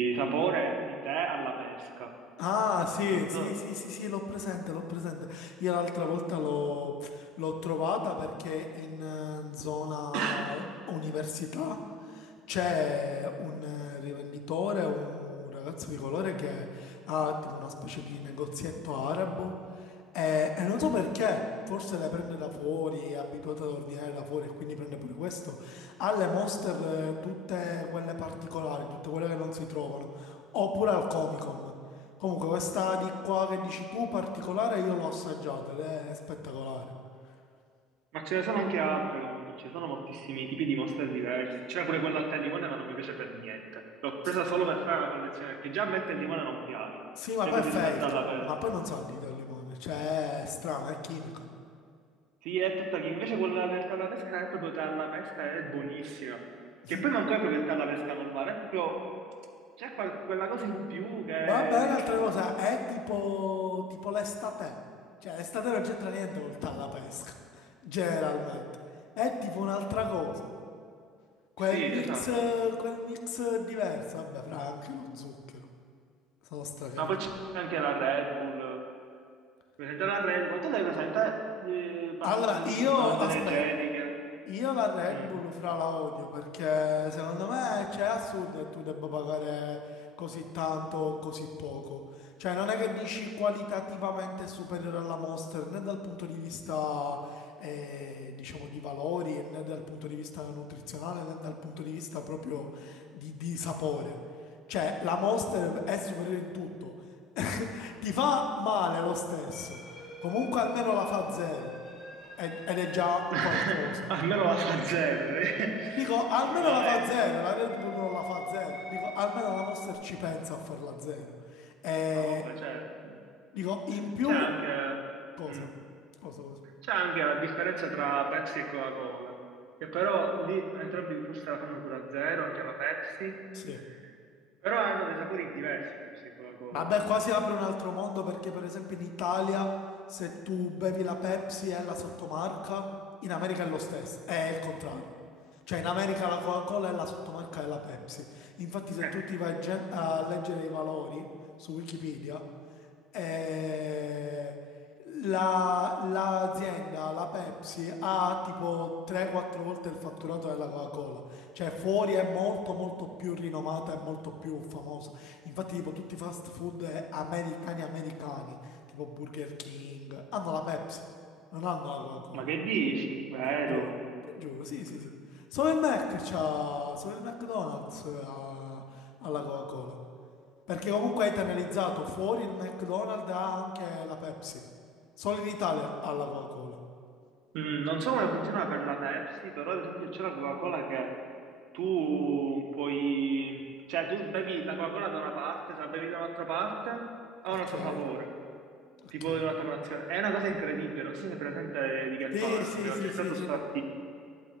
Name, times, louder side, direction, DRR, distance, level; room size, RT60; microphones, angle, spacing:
voice 1, 0.0-2.1 3.1-3.5 10.1-10.4 38.1-47.0 47.4-48.5 52.4-56.4 56.9-59.0 59.8-62.3 71.7-72.3 77.0-77.3 77.5-78.8 79.8-84.1 85.1-85.3 113.3-116.1 116.4-117.0 122.1-123.2 124.3-125.0 125.4-125.7 126.9-129.3 129.8-133.3 134.6-135.9 136.4-136.9 149.0-149.1 149.9-150.0 172.3-173.9 187.5-191.1 191.7-193.6 193.9-197.0 197.4-198.3 199.1-203.8, right 5 dB, 85° right, 4 dB, 0.8 m, -32 dB
voice 2, 2.4-11.8 12.1-31.7 32.2-36.9 47.2-51.5 56.8-57.0 61.4-64.7 65.2-68.7 69.2-70.5 71.6-75.7 76.5-77.1 82.2-83.6 84.5-104.2 104.7-106.9 107.4-109.8 110.2-111.7 112.4-113.9 116.0-122.4 123.5-124.5 125.4-125.7 126.2-126.6 133.5-133.8 136.7-139.7 140.1-142.9 143.2-145.0 145.7-151.2 151.6-152.4 153.1-154.5 155.0-168.6 168.9-171.0 171.5-172.5 173.7-173.9 174.3-175.1 175.5-180.0 180.7-184.6 185.2-186.8 197.5-198.0 199.0-199.4 202.3-203.5, left 6 dB, 75° left, 5 dB, 0.7 m, -33 dB
sound 1, 109.5-119.9, left 2 dB, 30° left, 1.7 m, -43 dB
11.5 x 9.3 x 2.2 m, 2.2 s
cardioid pair, 160°, 0 cm